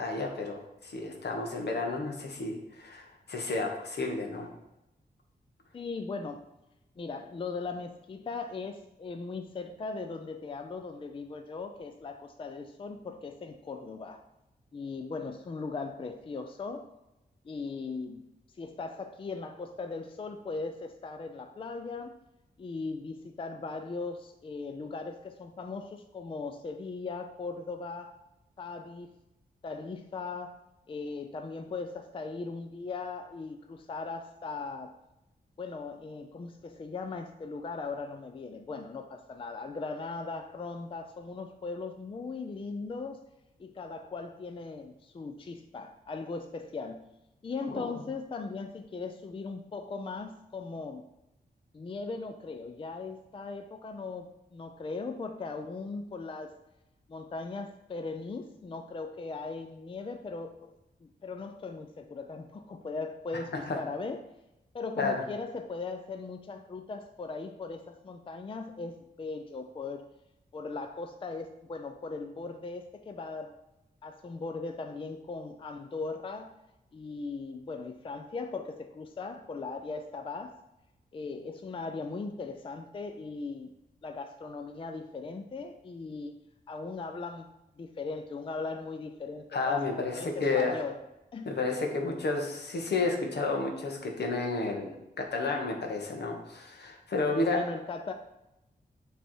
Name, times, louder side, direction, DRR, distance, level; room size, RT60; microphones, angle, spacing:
voice 1, 0.0-4.5 47.7-47.9 63.7-63.8 65.0-65.2 89.5-90.8 91.5-94.9 95.3-97.6, left 3 dB, 75° left, 2 dB, 1.3 m, -31 dB
voice 2, 5.7-6.5 7.0-14.2 14.7-16.9 17.5-18.2 18.6-22.2 22.6-28.1 28.6-29.1 29.6-30.6 30.9-35.0 35.6-43.2 43.6-47.1 47.4-51.0 51.7-56.6 57.1-64.3 64.7-70.1 70.5-73.6 74.0-76.6 76.9-80.6 81.1-83.7 84.0-86.3 86.7-87.5 87.8-89.8 90.1-91.0 91.3-91.6 97.4-98.1, left 4 dB, 30° left, 6 dB, 0.4 m, -39 dB
8.9 x 3.4 x 4.5 m, 0.91 s
wide cardioid pair, 170°, 17 cm